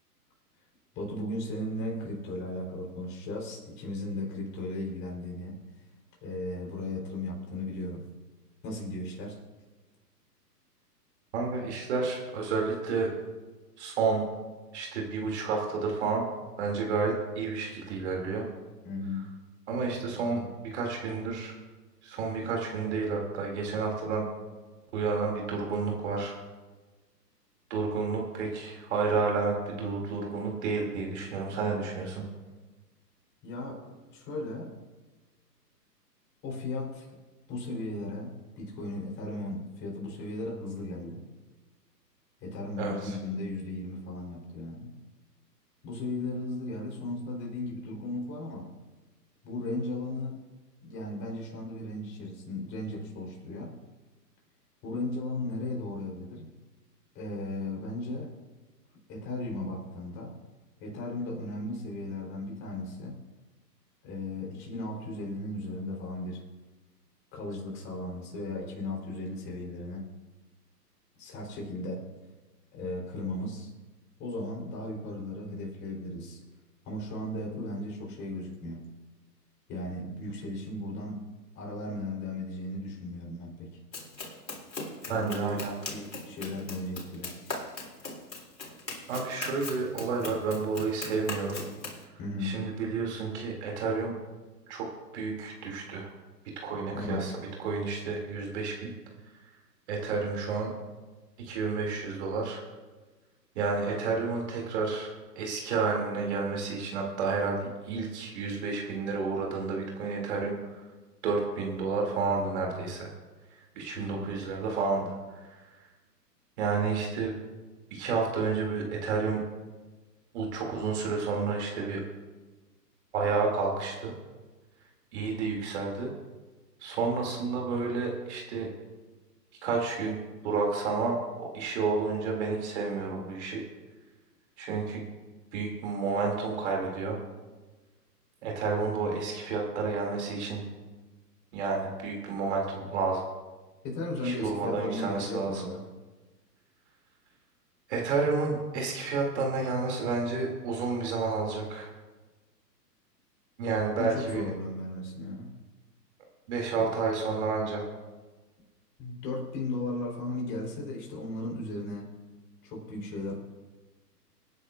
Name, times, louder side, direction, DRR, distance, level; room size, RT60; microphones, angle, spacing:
voice 1, 1.0-5.6 6.2-8.1 8.6-9.4 18.8-19.3 33.4-34.7 36.4-37.1 37.5-41.2 42.4-44.9 45.8-48.8 49.4-50.4 50.8-53.7 54.8-56.5 57.1-58.3 59.1-60.3 60.8-63.2 64.0-66.4 67.3-70.1 71.2-72.0 72.7-73.7 74.2-76.4 76.8-78.8 79.7-81.2 81.6-83.8 85.1-85.6 85.9-87.3 92.2-92.5 96.9-97.4 113.9-114.3 143.8-145.8 154.0-155.5 159.0-162.1 162.6-163.4, left 2 dB, 25° left, -1 dB, 3.9 m, -36 dB
voice 2, 11.3-13.1 13.8-14.2 14.7-16.2 16.6-18.4 19.7-21.5 22.0-24.2 24.9-26.4 27.7-32.2 42.8-43.2 85.1-85.7 89.1-91.6 92.4-94.1 94.7-94.9 95.1-96.1 96.6-97.3 97.6-98.9 99.9-100.7 101.4-102.6 103.5-110.8 111.2-113.1 113.7-115.6 116.6-117.3 117.9-119.4 120.3-122.0 123.1-124.1 125.1-126.1 126.8-128.7 129.6-130.2 130.4-133.6 134.6-135.0 135.5-137.2 138.4-140.6 141.5-143.2 144.2-145.6 147.9-151.9 153.6-154.4 156.5-157.9, right 4 dB, 40° right, 0 dB, 2.7 m, -30 dB
Run, 83.9-92.0, left 3 dB, 85° left, 3.8 m, -40 dB
26.5 x 9.7 x 2.5 m, 1.2 s
hypercardioid pair, 130°, 49 cm